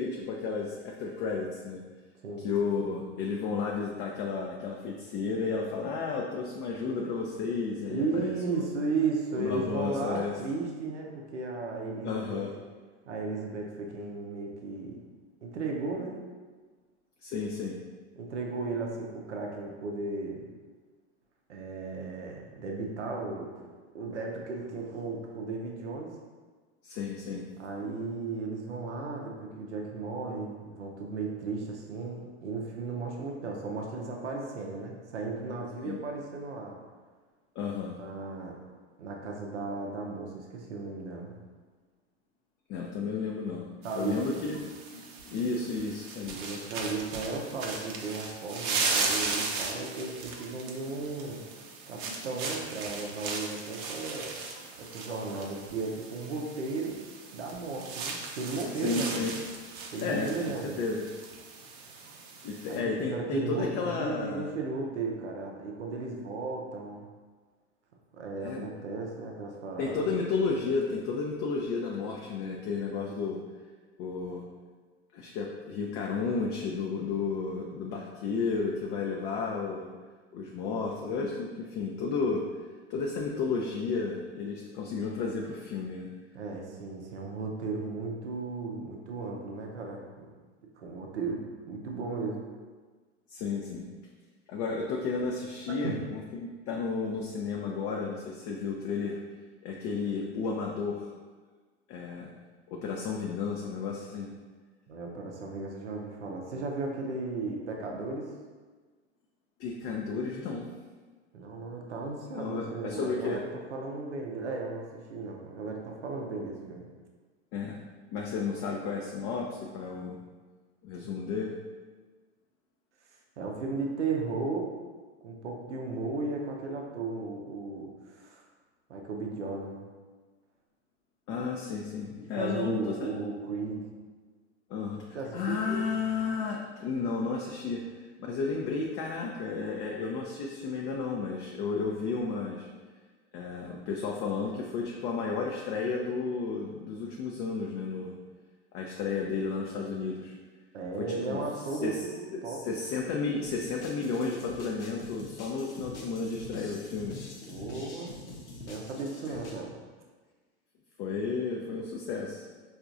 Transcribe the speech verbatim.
Tipo aquelas after credits, né? Sim. Que o, eles vão lá visitar aquela, aquela feiticeira e ela fala, ah, eu trouxe uma ajuda pra vocês. Aí isso, isso, isso. Eles vão lá triste, né? Porque a Elizabeth, uhum. a Elizabeth foi quem meio que entregou, né? Sim, sim. Entregou ele assim pro Kraken poder é, debitar o, o débito que ele tinha com o David Jones. Sim, sim. Aí eles vão lá, depois que o Jack morre, vão tudo meio triste assim. E no filme não mostra muito não, só mostra eles aparecendo, né? Saindo do navio e aparecendo lá. Uhum. Na, na casa da, da moça, eu esqueci o nome dela. Não, eu também não lembro não. Tá, eu lembro que... Isso, isso. Aí ela fala que tem uma forma de ele precisa de um capitão para levar esse jornal, que é um roteiro da morte. Ele morreu, né? É, certeza. É, tem, tem toda aquela... Ele fez o roteiro, cara. E quando eles voltam, é, acontece, né? Aquelas paradas. Tem toda a mitologia, tem toda a mitologia da morte, né? Aquele negócio do... O... Acho que é Rio Caronte, do, do, do barqueiro que vai levar o, os mortos. Eu acho que, enfim, todo, toda essa mitologia eles conseguiram trazer pro filme. Né? É, sim, sim, é um roteiro muito, muito amplo, né, cara? É um roteiro muito bom mesmo. Sim, sim. Agora, eu tô querendo assistir, um filme que tá no, no cinema agora, não sei se você viu o trailer, é aquele O Amador, é, Operação Vingança, um negócio assim. É, Operação Vingança, eu já ouvi falar. Você já viu aquele Pecadores? Pecadores, não. Não, não tá anunciado. Não, é sobre o quê? Eu tô falando bem dele. É, eu não assisti não. A galera tá falando bem desse filme. É, mas você não sabe qual é a sinopse, qual é o, o resumo dele? É um filme de terror, com um pouco de humor e é com aquele ator, o Michael B. Jordan. Ah, sim, sim. É, é não, tô sabendo. O Creed. Uhum. Ah, não, não assisti. Mas eu lembrei, caraca, é, é, eu não assisti esse filme ainda não, mas eu, eu vi umas, é, o pessoal falando que foi tipo a maior estreia do, dos últimos anos, né? No, a estreia dele lá nos Estados Unidos. É, foi tipo é sessenta milhões de faturamento só no final de semana de estreia do filme. Oh, eu não sabia disso não, cara. Foi, foi um sucesso.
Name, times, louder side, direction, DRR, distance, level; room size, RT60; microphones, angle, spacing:
voice 1, 0.0-1.8 2.4-8.7 9.3-10.3 12.0-12.5 17.2-17.8 26.8-27.5 35.8-36.0 37.6-38.0 42.7-46.5 58.7-59.3 60.0-61.1 62.4-64.5 68.4-68.7 69.8-73.4 74.0-74.4 75.1-79.9 80.3-82.6 82.9-86.1 93.3-93.9 94.5-99.2 99.6-101.1 101.9-102.3 102.7-104.3 109.6-110.7 112.3-113.4 117.5-117.8 118.1-120.2 120.8-121.5 131.3-133.1 134.7-142.7 143.3-148.1 148.7-150.3 151.1-151.4 151.7-152.1 152.3-157.2 159.3-159.4 161.0-162.5, left 4 dB, 35° left, 0 dB, 0.4 m, -33 dB
voice 2, 7.9-12.4 13.1-15.0 15.4-16.2 18.2-20.4 21.5-26.2 27.6-36.8 38.0-38.6 39.0-41.4 43.8-44.2 46.3-51.4 51.9-54.4 54.8-57.0 57.3-59.3 59.9-60.8 62.7-67.0 68.1-70.0 86.3-90.3 90.8-92.4 95.7-96.0 104.9-108.3 111.3-116.9 123.4-124.7 125.2-128.5 128.9-129.8 132.4-133.9 135.1-135.8 150.7-152.6 157.5-158.2 158.7-159.8, right 3 dB, 90° right, 0 dB, 0.6 m, -35 dB
sound 1, 43.8-62.8, right 4 dB, 50° right, 0.6 m, -37 dB
sound 2, 153.4-159.6, left 3 dB, 80° left, 0.8 m, -45 dB
4.5 x 2.4 x 2.5 m, 1.4 s
hypercardioid pair, 90°, 34 cm